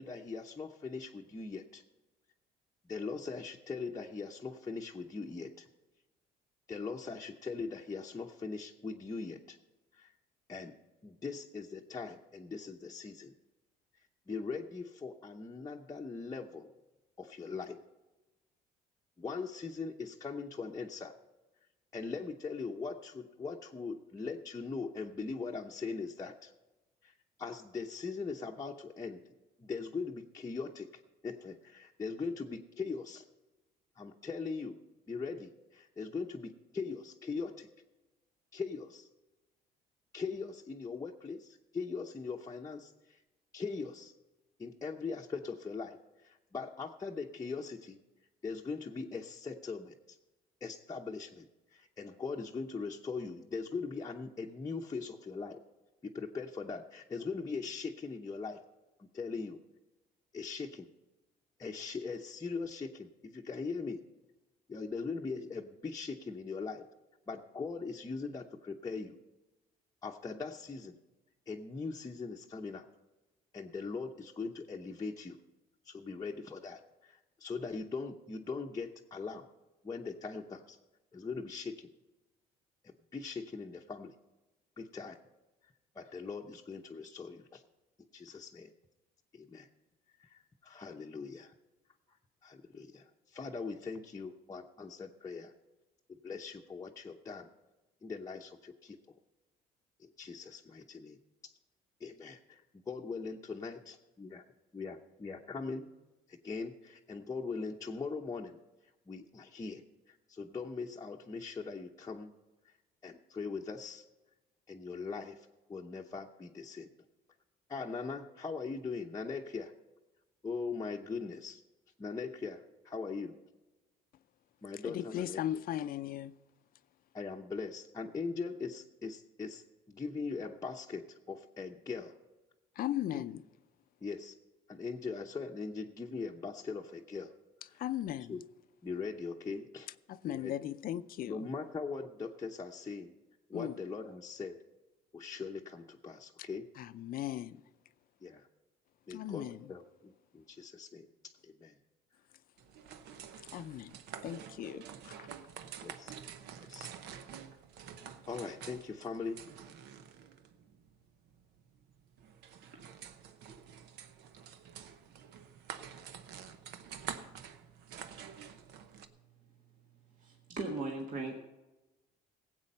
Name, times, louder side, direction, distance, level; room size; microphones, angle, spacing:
voice 1, 0.0-1.8 2.9-5.7 6.7-9.6 9.9-10.1 10.5-10.7 11.0-13.3 14.3-16.7 17.2-17.8 19.2-21.1 21.9-26.5 27.0-29.2 29.6-30.9 31.2-33.2 34.0-34.8 35.1-37.7 38.5-39.1 40.1-43.2 43.5-44.1 44.6-48.0 48.4-50.2 50.6-51.5 51.7-55.6 56.0-58.6 59.0-59.6 60.3-60.9 61.6-64.0 64.7-66.8 67.3-69.2 70.0-71.0 71.5-72.9 73.5-75.4 75.8-79.5 79.8-80.8 81.1-81.9 82.8-84.1 84.8-85.2 85.9-87.6 88.1-88.7 89.3-89.7 90.2-91.5 92.4-95.5 96.1-97.5 98.0-99.0 100.0-101.2 101.4-101.5 102.0-104.4 104.7-105.9 106.3-108.6 109.1-112.3 112.6-112.7 113.0-114.0 114.7-116.9 117.7-119.7 120.4-121.6 122.0-123.4 124.6-125.4 127.1-132.2 133.1-133.2 134.0-134.3 134.7-137.3 137.7-137.8 138.3-138.4 138.8-139.9 140.3-140.5 141.2-143.1 143.5-144.6 145.1-146.7 148.2-148.5 149.1-151.8 155.8-156.1 156.7-156.9 158.3-159.4, left 4 dB, 20° left, 0.8 m, -41 dB
voice 2, 124.8-126.4 132.8-133.5 137.8-138.4 140.1-141.5 143.5-143.8 146.8-147.6 149.1-149.7 153.5-153.9 154.2-155.3, left 12 dB, 60° left, 0.5 m, -37 dB
sound 1, 152.6-169.1, right 8 dB, 80° right, 0.8 m, -48 dB
voice 3, 170.2-171.3, right 3 dB, 50° right, 1.6 m, -39 dB
17.0 x 8.2 x 5.5 m
cardioid pair, 110°, 17 cm